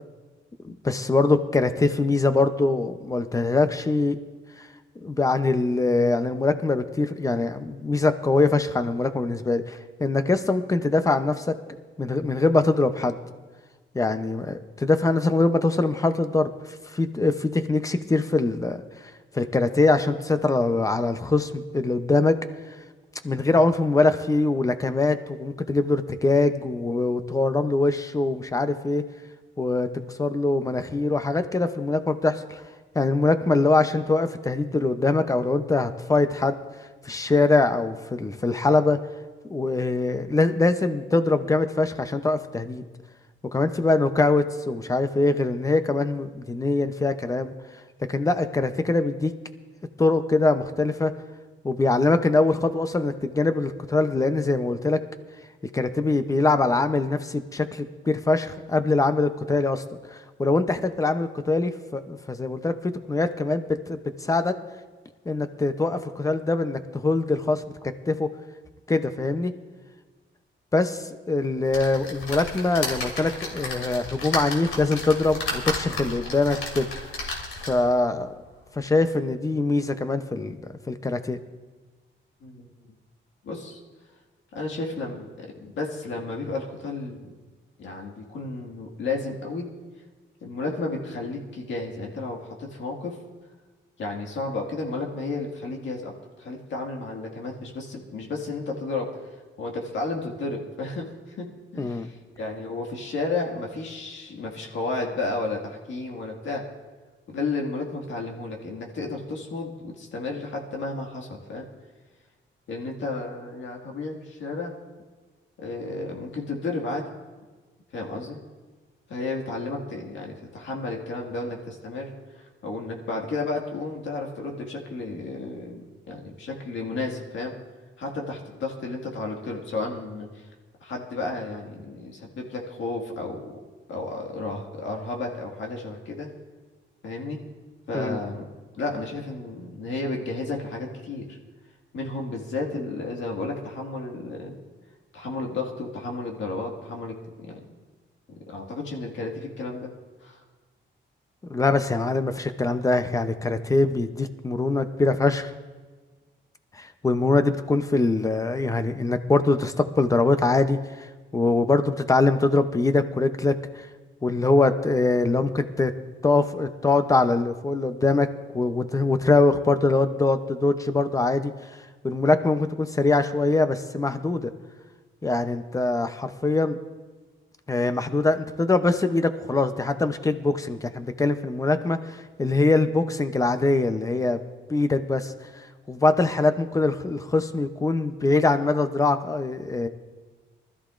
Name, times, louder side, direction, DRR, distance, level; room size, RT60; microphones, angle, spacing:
voice 1, 0.6-4.2 4.6-4.7 5.0-11.5 12.0-13.2 13.9-16.5 16.9-18.8 19.3-22.4 23.2-29.0 29.6-32.6 32.9-36.6 37.0-39.0 39.5-42.8 43.5-47.5 48.1-49.3 50.0-51.1 51.6-55.0 55.7-59.8 60.1-64.5 65.3-68.3 68.9-69.5 70.7-76.9 77.6-78.3 78.8-80.6 80.9-81.4 101.8-102.1 137.9-138.2 151.5-155.5 156.7-163.9 164.2-165.9 166.2-168.3 168.5-171.5 172.0-174.5 175.2-176.8 177.7-184.4 184.7-189.9, left 3 dB, 15° left, 9 dB, 0.6 m, -23 dB
pressing buttons on a joystick, 71.7-77.9 78.5-78.6 78.8-78.9, left 2 dB, 90° left, 2.7 m, -32 dB
voice 2, 83.4-83.8 84.5-87.3 87.8-89.7 90.4-93.2 94.0-96.1 96.4-99.1 99.6-106.6 107.3-111.7 112.7-114.7 115.6-117.1 117.9-118.4 119.1-127.6 128.0-130.5 130.8-133.6 133.9-136.3 137.0-137.4 137.9-138.5 138.7-141.4 141.9-144.5 145.1-147.6 148.3-149.9 150.2-150.4, left 3 dB, 70° left, 0 dB, 2.0 m, -32 dB
23.5 x 13.5 x 2.5 m, 1.4 s
wide cardioid pair, 155°, 20 cm